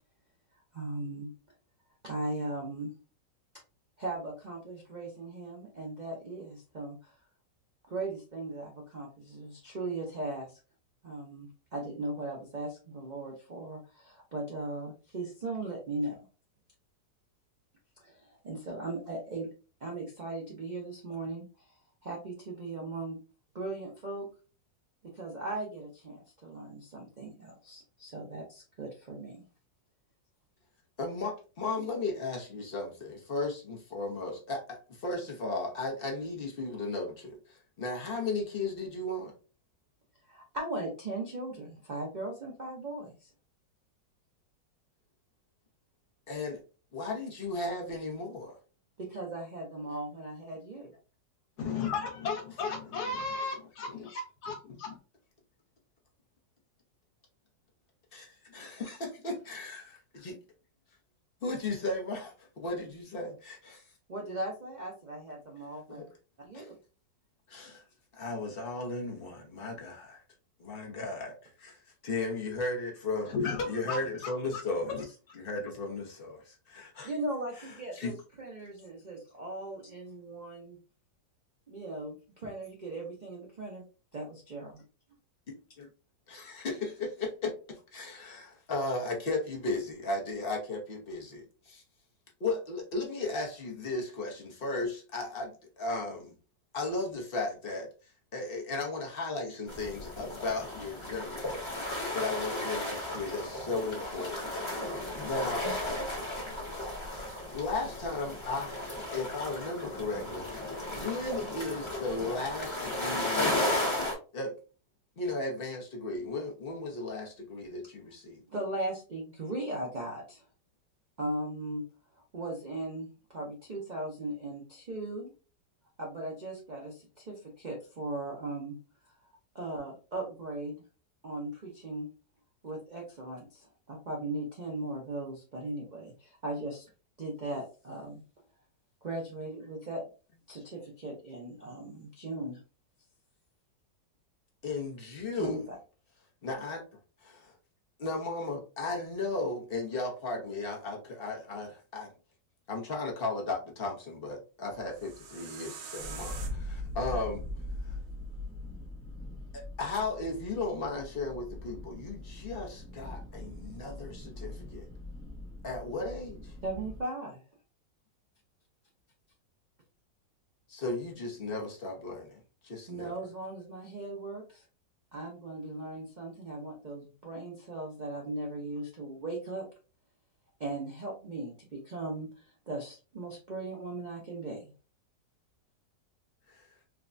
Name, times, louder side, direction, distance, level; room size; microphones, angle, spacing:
voice 1, 0.7-1.3 2.0-2.9 4.0-7.2 7.9-10.6 11.0-16.3 18.0-19.5 19.8-23.2 23.5-24.3 25.0-29.4 40.3-43.3 49.0-50.9 64.1-66.1 66.4-66.8 77.0-80.8 81.7-83.9 84.1-84.8 118.5-120.5 121.2-121.9 122.3-125.3 126.0-128.8 129.5-130.8 131.2-132.1 132.6-136.9 137.2-138.2 139.0-140.0 140.5-142.6 145.3-145.8 166.6-167.4 172.9-174.7 175.1-179.7 180.6-184.7, right 2 dB, 70° right, 0.4 m, -38 dB
voice 2, 31.0-39.3 46.3-46.6 46.9-48.6 58.1-60.4 61.4-63.8 66.0-66.1 66.5-66.7 67.5-67.8 68.1-70.2 70.6-73.3 73.6-74.9 75.3-77.1 77.6-77.7 77.9-78.1 85.8-85.9 86.3-87.5 87.9-91.8 92.4-96.3 96.7-97.9 98.3-101.5 102.1-104.4 105.2-105.9 107.5-113.9 114.3-114.5 115.2-118.4 144.6-145.6 146.4-146.8 147.2-147.5 148.0-152.1 152.7-157.5 157.9-158.0 159.5-164.9 165.6-166.5 170.7-173.1 186.5-186.7, left 3 dB, 45° left, 0.8 m, -35 dB
voice 3, 51.6-54.9 73.3-74.0 74.5-75.0, left 4 dB, 65° left, 1.4 m, -34 dB
sound 1, 99.7-114.1, left 1 dB, 20° left, 0.9 m, -34 dB
sound 2, 154.7-159.8, left 1 dB, 90° right, 1.4 m, -39 dB
sound 3, 156.0-167.0, left 2 dB, 5° left, 0.6 m, -45 dB
4.7 x 2.2 x 2.5 m
omnidirectional pair, 1.9 m